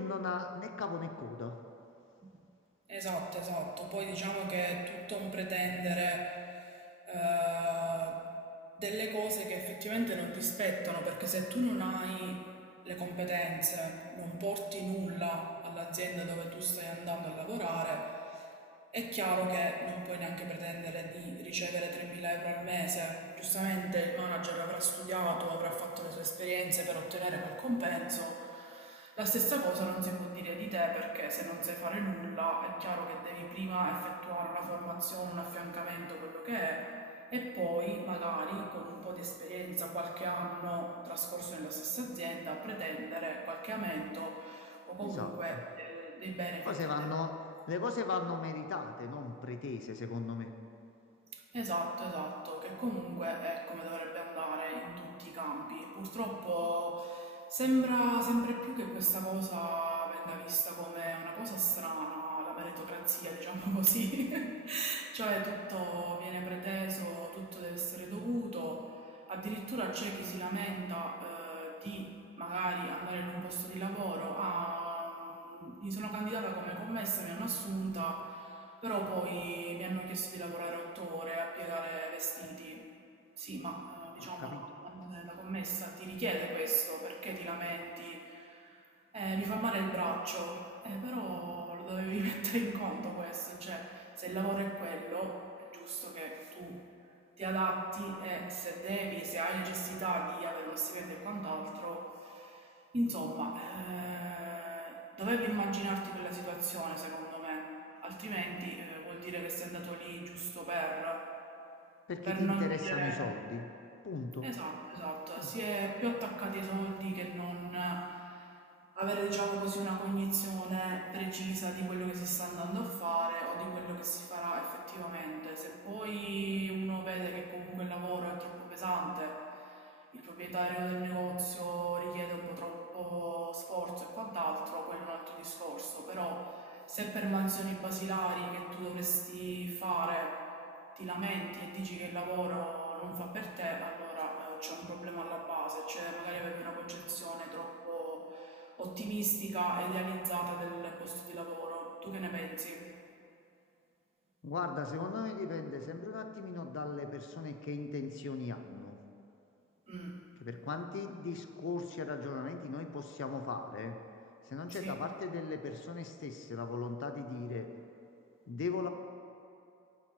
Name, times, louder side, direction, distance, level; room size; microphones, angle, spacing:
voice 1, 0.0-1.6 45.0-45.3 46.6-47.3 47.7-50.5 84.2-84.6 112.1-113.7 114.0-114.5 115.4-115.5 154.4-159.0 160.4-164.0 164.5-167.7 168.5-168.9, left 4 dB, 90° left, 0.4 m, -38 dB
voice 2, 2.9-8.3 8.8-12.5 12.8-18.5 18.9-37.0 37.3-47.1 51.3-82.9 83.4-88.9 89.1-96.9 97.4-111.3 112.3-113.3 114.4-118.5 119.0-140.5 141.0-153.0 159.9-160.2 164.8-165.0, right 2 dB, 35° right, 0.5 m, -36 dB
5.8 x 4.6 x 4.5 m
head